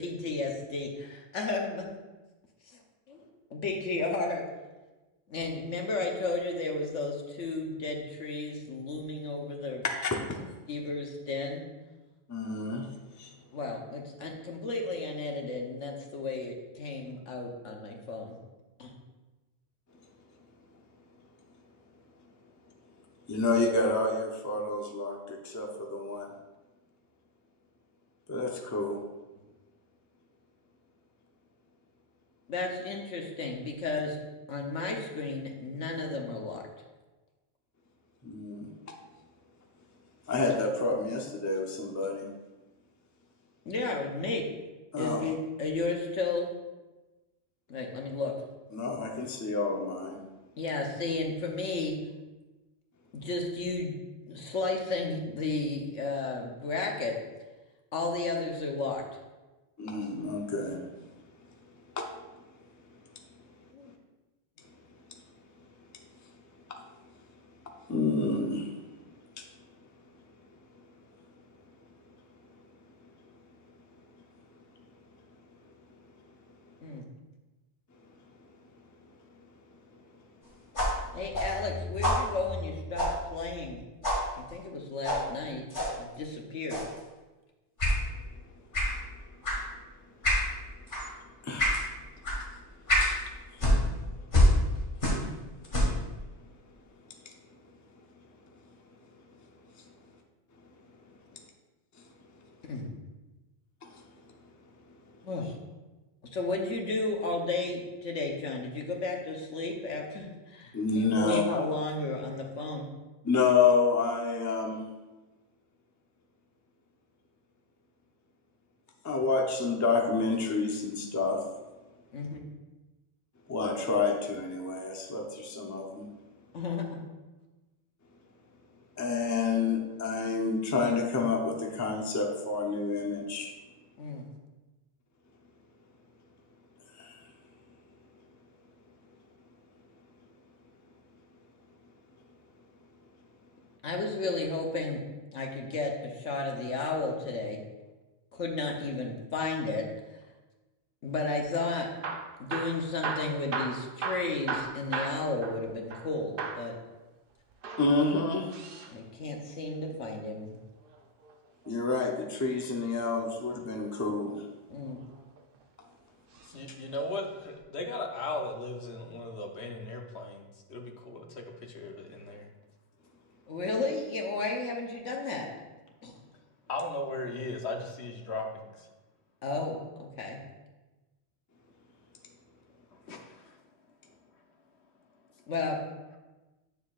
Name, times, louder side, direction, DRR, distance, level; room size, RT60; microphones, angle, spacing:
voice 1, 0.0-1.9 2.7-2.8 3.1-4.4 5.3-9.8 10.7-11.7 13.5-18.4 18.8-19.0 32.5-34.2 34.5-36.6 43.7-44.5 45.0-46.5 47.7-48.3 50.6-52.0 53.1-53.9 54.3-57.1 57.9-59.0 63.7-63.9 76.8-77.0 81.1-83.8 84.3-85.6 86.0-86.8 102.7-102.9 105.2-105.6 106.3-112.9 122.1-122.4 126.5-127.0 134.0-134.2 143.8-145.0 145.3-147.6 148.3-149.8 151.0-151.9 152.4-156.7 158.9-160.6 164.7-165.0 173.5-175.5 176.0-176.1 179.4-180.4 185.5-185.8, left 3 dB, 90° left, 1 dB, 1.4 m, -33 dB
voice 2, 10.0-10.4 12.3-12.9 13.2-13.3 23.3-26.3 28.3-29.0 38.2-38.7 40.3-42.3 44.9-45.2 48.7-50.2 59.8-60.8 62.0-62.1 66.7-66.8 67.9-68.7 69.4-69.5 91.4-91.7 93.2-93.6 103.8-104.0 110.7-111.4 113.2-114.9 119.0-121.4 123.5-126.1 129.0-133.5 137.0-137.2 157.8-158.5 161.7-164.4, left 4 dB, 20° left, 2 dB, 0.5 m, -29 dB
sound 1, 80.7-83.8 84.0-84.3 85.0-85.2 85.7-85.9 86.7-87.0 87.8-88.0 88.7-89.0 89.4-89.6 90.2-90.5 90.9-91.1 91.6-91.8 92.2-92.4 92.9-93.2 93.6-95.3 95.6-96.0, left 1 dB, 45° left, 1.8 m, -27 dB
Hammer / Drill, 151.9-156.1 156.4-156.7 157.5-158.9 160.7-161.9 163.6-164.1 164.8-165.6 166.3-166.6 166.9-167.0 167.6-167.7, right 4 dB, 55° right, 0.8 m, -37 dB
voice 3, 166.5-172.5 176.7-178.9 182.9-183.6, left 2 dB, 65° left, 3 dB, 1.1 m, -37 dB
9.3 x 6.7 x 2.4 m, 1.1 s
omnidirectional pair, 1.2 m